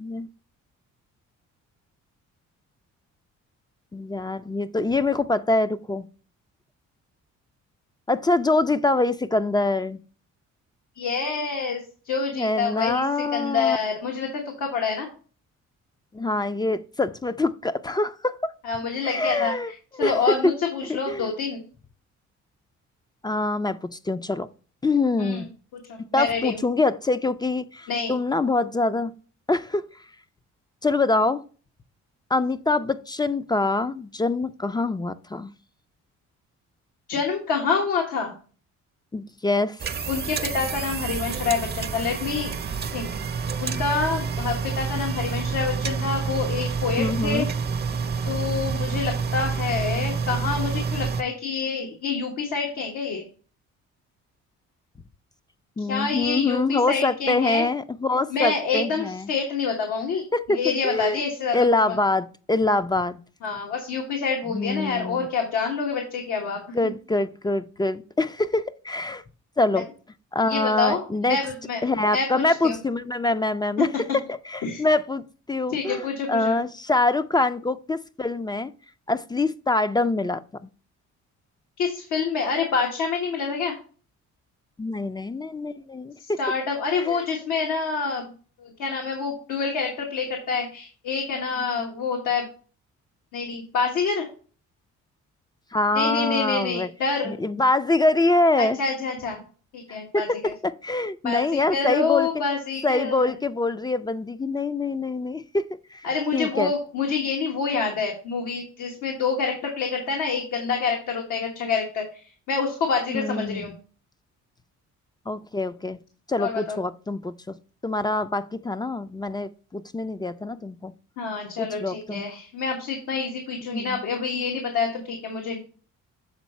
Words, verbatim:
ये- यार ये तो ये मेरे को पता है, रुको। अच्छा, जो जीता वही सिकंदर। यस, जो है जीता ना। वही सिकंदर। मुझे लगता है तुक्का पड़ा है ना। हाँ, ये सच में तुक्का था। हाँ, मुझे लग गया था। चलो, और मुझसे पूछ लो अब दो तीन। आ, मैं पूछती हूँ, चलो। हम्म, पूछो, मैं टफ रेडी हूँ। पूछूंगी अच्छे, क्योंकि नहीं। तुम ना बहुत ज्यादा। चलो बताओ, अमिताभ बच्चन का जन्म कहाँ हुआ था? जन्म कहाँ हुआ था? यस। उनके पिता का नाम हरिवंश राय बच्चन था। Let me think. उनका ह- पिता का नाम हरिवंश राय बच्चन था, वो एक पोएट थे। हम्म। तो मुझे लगता है, कहाँ, मुझे क्यों लगता है कि ये ये यूपी साइड के हैं क्या ये? क्या हम्म ये हम्म हम्म, यूपी हो साइड के सकते हैं? हैं, हो मैं सकते एकदम हैं। स्टेट नहीं बता पाऊंगी। एरिया बता दिए, इससे ज्यादा कुछ मत। इलाहाबाद, इलाहाबाद। हाँ, बस यूपी साइड बोल दिया ना यार, और हम्म। क्या आप जान लोगे बच्चे की अब आप। Good good good good. चलो। अ- ये बताओ। मैं नेक्स्ट मैं है मैं आपका, मैं पूछती हूँ। पूछती हूँ, मैं मैं मैं मैं मैं मैं मैं पूछती हूँ। ठीक है, पूछो पूछो। अ, शाहरुख खान को किस फिल्म में असली स्टारडम मिला था? किस फिल्म में? अरे, बादशाह में नहीं मिला था क्या? नहीं नहीं नहीं नहीं नहीं। स्टारडम, अरे वो जिसमें है ना, क्या नाम है, वो डुअल कैरेक्टर प्ले करता है। एक है ना, वो होता है। नहीं नहीं, बाजीगर। नहीं नहीं नहीं नहीं हाँ, नहीं, डर। वे- बाजीगरी है। अच्छा अच्छा अच्छा, ठीक है, बाजीगर। नहीं यार, बाजीगर सही बोल हो, के, सही बाजीगर। बोल के बोल रही है बंदी की, नहीं नहीं नहीं नहीं। अरे मुझे ठीक वो, है। मुझे ये नहीं, वो याद है मूवी जिसमें दो कैरेक्टर प्ले करता है ना, एक गंदा कैरेक्टर होता है, एक अच्छा कैरेक्टर। मैं उसको बाजीगर समझ रही हूँ। हम्म। Okay okay. चलो और पूछो, बताओ। अब तुम पूछो। तुम्हारा बाकी था ना, मैंने पूछने नहीं दिया था ना तुमको। हाँ चलो, पूछ लो अब ठीक तुम। है। मैं आपसे इतना इजी पूछूंगी ना, हम्म। अब अभी ये नहीं बताया तो ठीक है मुझे।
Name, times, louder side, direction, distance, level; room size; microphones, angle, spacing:
voice 1, 3.9-6.1 8.1-10.0 12.3-13.8 16.1-18.5 19.0-20.5 20.9-21.3 23.2-24.5 24.8-25.5 26.1-29.1 29.5-29.8 30.8-31.4 32.3-35.5 39.1-39.8 47.0-47.5 55.8-59.3 60.3-61.2 61.5-63.2 64.5-65.3 66.7-69.2 69.6-69.9 70.3-71.4 71.8-73.9 74.1-78.7 79.1-80.4 84.8-86.4 86.9-87.2 95.7-96.9 97.2-98.8 99.9-102.3 102.8-106.7 113.1-113.7 115.3-116.0 116.3-117.5 117.8-120.9 121.6-122.3 123.7-124.0, left 2 dB, 15° left, 0.3 m, -25 dB
voice 2, 11.0-13.0 13.3-15.1 18.6-21.6 25.2-25.4 25.9-26.6 27.9-28.1 37.1-38.3 40.1-42.5 42.9-43.1 43.6-47.5 48.3-53.2 55.8-57.7 58.3-60.2 60.5-61.6 61.9-62.0 63.4-66.6 70.4-71.8 72.1-72.8 74.6-74.8 75.7-76.6 81.8-83.7 86.2-88.2 88.6-92.4 93.3-94.2 95.9-97.3 98.6-99.4 99.7-100.5 101.2-103.3 106.0-113.7 116.4-116.8 121.2-125.6, left 5 dB, 85° left, 1.4 m, -27 dB
sound 1, 39.8-51.2, right 5 dB, 35° right, 0.6 m, -28 dB
7.2 x 3.9 x 4.2 m
cardioid pair, 90°, 30 cm